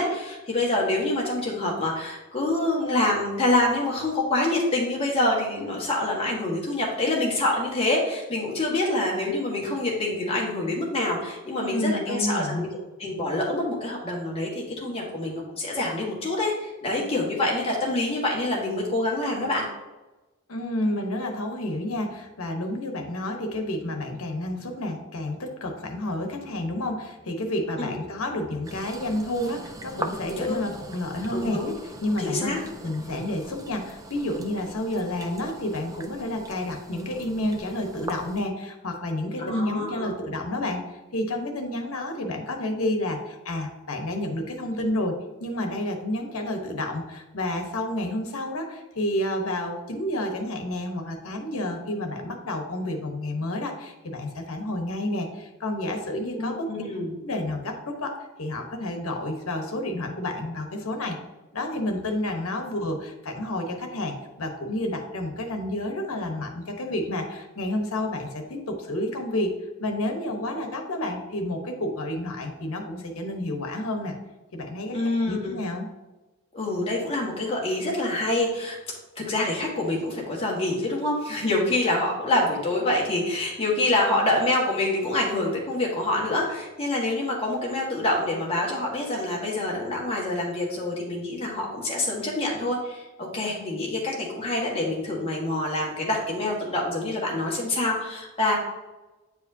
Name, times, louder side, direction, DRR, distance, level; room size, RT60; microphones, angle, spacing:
voice 1, 0.0-19.6 27.8-27.9 30.4-30.6 31.3-31.7 32.2-32.6 39.4-40.1 56.3-57.1 62.8-62.9 74.9-75.6 76.5-78.8 79.1-98.5, left 2 dB, 25° left, -3 dB, 1.5 m, -26 dB
voice 2, 11.6-12.7 20.5-31.6 32.0-32.5 32.8-45.1 45.4-56.7 57.2-58.1 58.4-61.2 61.5-69.5 69.8-74.1 74.5-75.9, left 1 dB, 85° left, 4 dB, 1.0 m, -30 dB
sound 1, 28.6-38.4, right 2 dB, 15° right, 0.4 m, -41 dB
9.0 x 4.8 x 2.7 m, 1.1 s
head